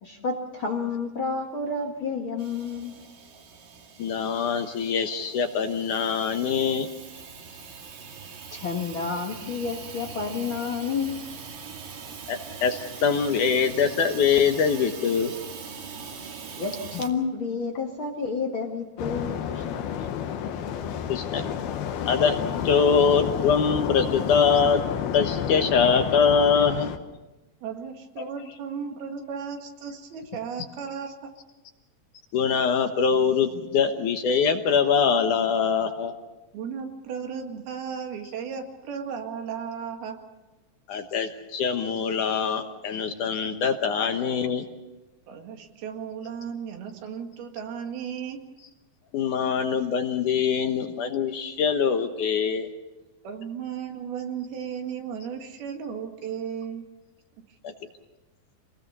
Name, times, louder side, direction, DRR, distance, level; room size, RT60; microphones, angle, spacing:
voice 1, 0.0-2.9 8.5-11.1 16.6-20.1, left 4 dB, 45° left, 2 dB, 1.8 m, -30 dB
Hiss / Toilet flush / Trickle dribble, 2.4-17.1, right 6 dB, 55° right, 3.1 m, -42 dB
voice 2, 4.0-6.9 12.3-15.3 16.9-17.0 21.1-21.4 22.1-22.4 22.6-24.8 25.1-26.9 28.2-28.3 32.3-36.1 40.9-44.6 49.1-52.7 57.6-57.7, left 6 dB, 65° left, 6 dB, 2.4 m, -23 dB
sound 1, 19.0-27.0, left 8 dB, 80° left, 3.1 m, -30 dB
voice 3, 27.6-31.3 36.5-40.2 45.3-48.4 53.2-56.9, right 7 dB, 80° right, 4 dB, 3.9 m, -35 dB
26.5 x 19.0 x 6.9 m, 1.1 s
omnidirectional pair, 4.4 m